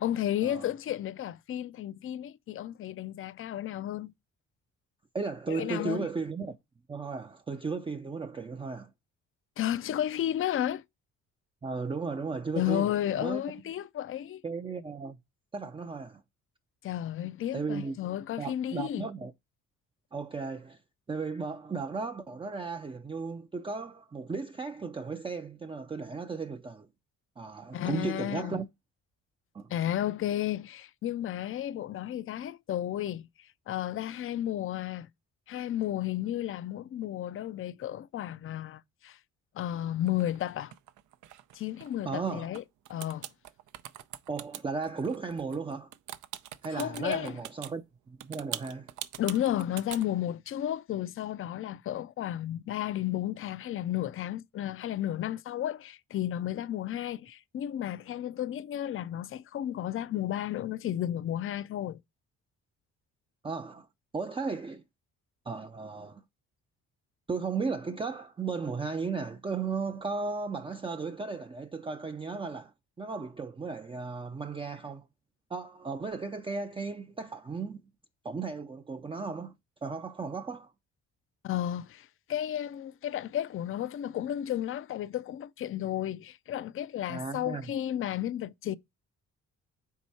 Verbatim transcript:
Ông thấy giữa Ờ, truyện với cả phim thành phim ấy thì ông thấy đánh giá cao cái nào hơn? ấy là tôi Cái tôi nào chưa hơn? về phim, đúng không? Thôi à, tôi chưa có phim, tôi mới đọc truyện thôi à. Trời, chưa coi phim á hả? Ờ đúng rồi, đúng rồi, chưa có phim, Trời mới ơi, tiếc vậy. cái ờ, tác phẩm đó thôi à. Trời ơi, tiếc Tại vậy. vì Trời ơi, coi đợt phim đợt đi. đó, ok, tại vì đợt, đợt đó bộ đó ra thì hình như tôi có một list khác tôi cần phải xem, cho nên là tôi để nó, tôi xem từ từ. Ờ, cũng chưa cần gấp À, lắm. à ok. Nhưng mà ấy, bộ đó thì ra hết rồi. Ờ, ra hai mùa à. Hai mùa hình như là mỗi mùa đâu đấy cỡ khoảng à, uh, mười tập à? Chín hay mười tập gì Ờ, đấy. Ờ, ồ, là ra cùng lúc hai mùa luôn hả? Hay không là nó ra mùa nghĩa. một xong rồi nó ra mùa hai? Đúng rồi, nó ra mùa một trước rồi sau đó là cỡ khoảng ba đến bốn tháng hay là nửa tháng à, hay là nửa năm sau ấy thì nó mới ra mùa hai. Nhưng mà theo như tôi biết nhá là nó sẽ không có ra mùa ba nữa, nó chỉ dừng ở mùa hai thôi. Ờ, ủa thế thì ờ, ờ, tôi không biết là cái kết bên mùa hai như thế nào, có, có bạn nói sơ tôi cái kết đây là để tôi coi coi nhớ coi là nó có bị trùng với lại ờ, manga không. Ờ, ờ, với lại cái cái cái cái tác phẩm tổng theo của của, của nó không á, phải không, phải không gốc á. Ờ, cái um, cái đoạn kết của nó nói chung là cũng lưng chừng lắm tại vì tôi cũng đọc truyện rồi. Cái đoạn kết là sau À, khi mà nhân vật chính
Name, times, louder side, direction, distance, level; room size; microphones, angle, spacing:
voice 1, 0.0-4.1 5.5-6.1 9.6-10.8 12.6-14.4 16.8-19.1 27.7-28.6 29.7-35.1 35.5-39.2 39.6-40.7 41.5-42.6 42.9-43.3 46.7-47.3 49.2-62.0 81.4-88.8, left 12 dB, 45° left, 0.5 m, -33 dB
voice 2, 5.1-6.6 6.9-8.9 11.6-12.9 13.2-13.4 14.4-15.2 15.5-16.2 17.5-18.0 18.4-19.3 20.1-20.8 21.1-26.9 27.4-28.7 29.5-29.7 42.0-42.5 44.3-45.9 46.6-48.9 63.4-63.9 64.1-64.8 65.5-66.2 67.3-72.7 73.0-75.1 75.5-77.8 78.2-79.5 79.8-80.7 87.1-87.6, right 4 dB, 20° right, 0.5 m, -35 dB
sound 1, 40.1-42.6 42.9-47.7 48.2-50.0, right 12 dB, 80° right, 0.6 m, -42 dB
5.3 x 4.7 x 4.1 m
cardioid pair, 90°, 30 cm